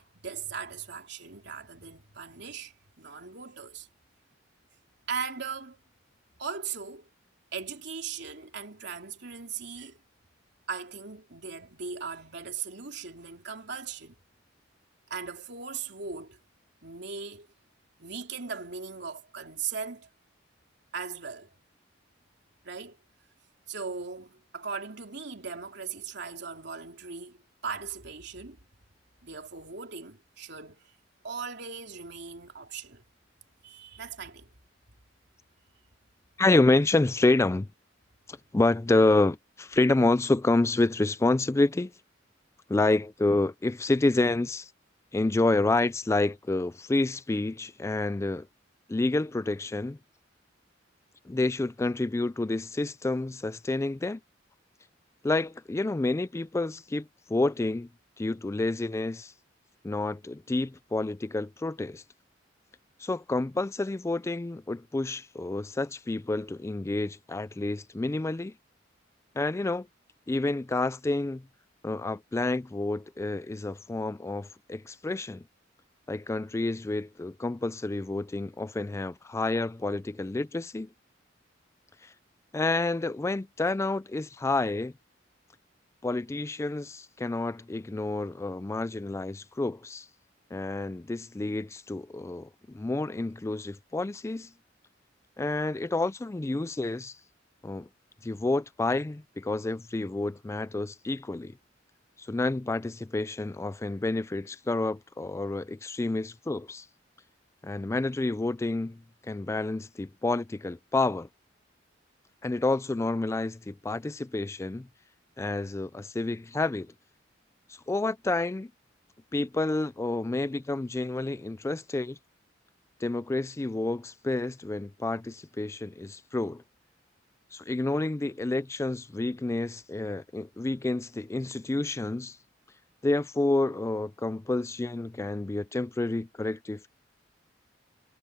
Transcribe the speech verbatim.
dissatisfaction rather than punish non voters. And um, also, education and transparency, I think that they are better solution than compulsion. And a forced vote may weaken the meaning of consent as well, right? So, according to me, democracy thrives on voluntary participation. Therefore, voting should always remain optional. That's my take. Yeah, you mentioned freedom, but uh, freedom also comes with responsibility. Like, uh, if citizens enjoy rights like uh, free speech and uh, legal protection, they should contribute to this system sustaining them. Like, you know, many people skip voting due to laziness, not deep political protest. So, compulsory voting would push uh, such people to engage at least minimally. And, you know, even casting uh, a blank vote uh, is a form of expression. Like countries with uh, compulsory voting often have higher political literacy. And when turnout is high, politicians cannot ignore uh, marginalized groups. And this leads to uh, more inclusive policies. And it also reduces uh, the vote buying because every vote matters equally. So non participation often benefits corrupt or extremist groups, and mandatory voting can balance the political power. And it also normalizes the participation as a, a civic habit. So over time, people uh, may become genuinely interested. Democracy works best when participation is broad. So ignoring the election's weakness uh, i- weakens the institutions. Therefore, uh, compulsion can be a temporary corrective.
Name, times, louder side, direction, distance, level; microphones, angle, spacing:
voice 1, 0.0-3.9 5.1-5.8 6.4-7.1 7.5-10.0 10.7-14.2 15.1-16.4 16.8-17.5 18.0-20.1 20.9-21.5 22.6-23.0 23.7-28.6 29.2-30.9 31.2-33.0 33.6-34.5, right 5 dB, 65° right, 3.3 m, -38 dB
voice 2, 36.4-37.7 38.3-41.9 42.7-44.7 45.1-48.5 48.9-50.0 51.3-54.2 55.2-57.9 58.2-59.3 59.8-62.0 63.0-68.5 69.4-69.9 70.3-71.4 71.8-75.4 76.1-80.9 82.0-82.1 82.5-84.9 86.0-90.1 90.5-94.5 95.4-97.2 97.6-97.9 98.2-101.5 102.2-106.9 107.6-111.3 112.4-114.9 115.4-116.9 117.9-118.7 119.3-122.2 123.0-126.6 127.5-132.4 133.0-136.9, left 2 dB, 15° left, 0.3 m, -29 dB
head